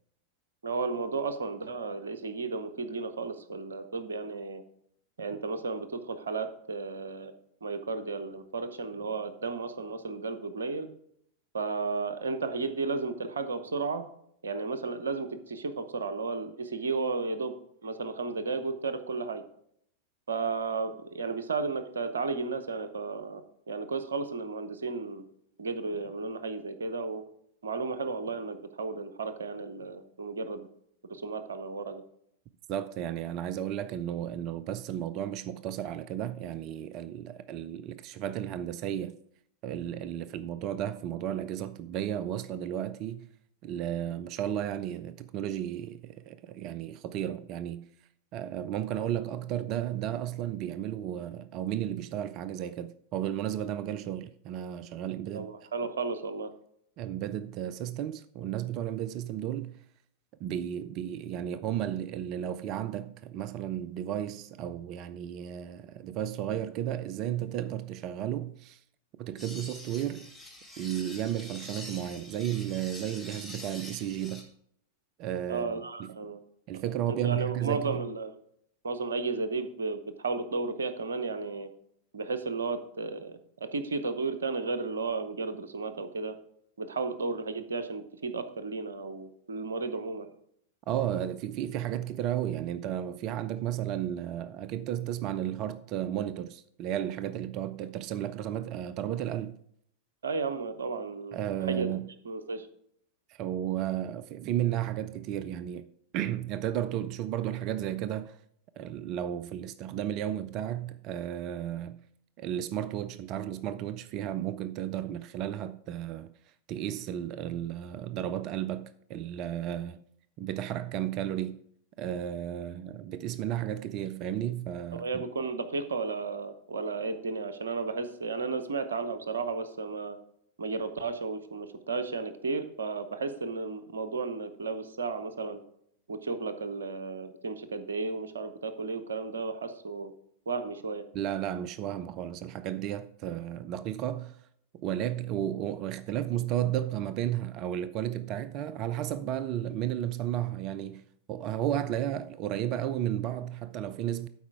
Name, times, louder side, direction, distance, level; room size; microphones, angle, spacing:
voice 1, 0.6-4.6 5.2-7.3 7.6-10.9 11.5-14.0 14.4-17.5 17.8-19.4 20.3-23.4 23.7-25.3 25.6-27.2 27.6-30.7 31.1-32.0 55.3-56.5 75.5-76.4 77.1-78.4 78.8-81.7 82.1-86.4 86.8-90.3 100.2-101.9 102.2-102.7 124.9-130.2 130.6-135.6 136.1-140.1 140.5-141.0, right 4 dB, 70° right, 0.8 m, -33 dB
voice 2, 32.7-39.2 39.6-43.3 43.6-47.9 48.3-55.5 57.0-59.8 60.4-68.8 69.2-70.3 70.8-74.5 75.2-75.7 76.0-76.1 76.7-78.0 90.9-99.6 101.3-102.1 103.3-105.9 106.1-108.4 108.8-112.0 112.4-116.3 116.7-120.0 120.4-121.6 122.0-125.2 141.1-144.4 144.7-151.0 151.3-154.3, right 11 dB, 40° right, 0.4 m, -33 dB
Metal Grinding-Sharpening, 69.4-74.4, left 1 dB, ahead, 2.1 m, -45 dB
12.0 x 4.8 x 4.8 m
figure-of-eight pair, 90°, 0 cm